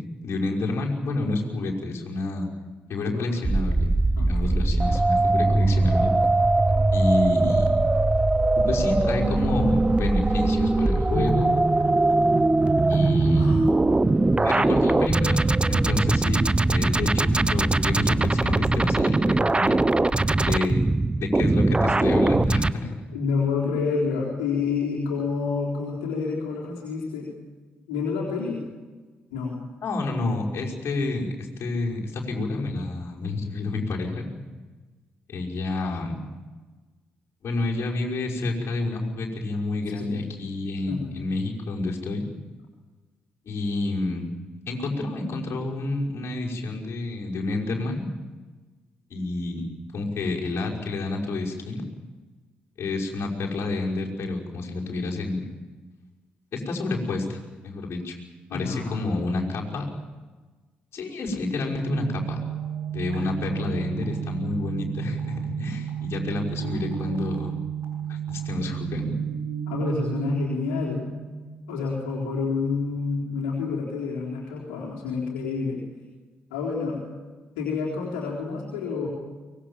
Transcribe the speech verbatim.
de un Enderman. Bueno, no es un juguete, es una figura coleccionable, digámoslo así, es una figura coleccionable. Y, y pues sí, trae como beneficios para el juego. Y es muy completo. Entonces sí, eh, de hecho yo jugué esta versión de, de qué es lo que te estoy hablando. No puedo creerlo. ¿Y cómo, cómo te le cómo lo conseguiste? ¿Viendo la peli? No. No, no, no. Este, este, esta figura me la, me la regaló mi pareja. Ella, bueno, ella vive cerca de una juguetería muy grande aquí en, en México, donde estoy. Y mm, encontró, encontró un- una edición de, de un Enderman. Y como que el ad que le dan a tu skin es una perla de Ender, pero como si la tuvieras en... Está sobrepuesta, mejor dicho. Parece como una capa. Sí, es literalmente una capa de una perla de Ender. Está muy bonita. Y ya te la subiré cuando estemos jugando. Ah, pero eso suena genial. O sea, por favor, un- una figura te dieron una capa, suena increíble. Ah, bueno, te quería contar algo más, pero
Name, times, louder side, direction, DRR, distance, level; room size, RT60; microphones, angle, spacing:
voice 1, 0.0-2.5 2.9-3.9 4.2-6.1 6.9-7.9 8.7-11.5 12.9-13.7 14.4-15.4 15.7-19.8 20.4-20.8 21.2-23.0 29.8-31.3 31.6-34.3 35.3-36.2 37.4-42.2 43.5-44.3 44.7-48.1 49.1-51.8 52.8-55.4 56.5-58.2 58.5-59.9 60.9-62.4 62.9-67.5 68.1-69.2, left 2 dB, 55° left, -2 dB, 5.6 m, -29 dB
voice 2, 3.0-3.4 4.2-4.6 13.3-13.9 23.1-27.3 27.9-28.6 29.3-29.6 40.0-40.3 40.9-41.1 58.5-59.0 69.7-71.1 71.7-75.8 76.5-77.1 77.6-79.1, left 4 dB, 80° left, -4 dB, 4.0 m, -28 dB
sound 1, 3.4-22.7, right 2 dB, 20° right, 0.9 m, -21 dB
sound 2, 61.8-71.6, right 9 dB, 50° right, 7.2 m, -32 dB
24.0 x 21.0 x 7.5 m, 1.3 s
hypercardioid pair, 40°, 5 cm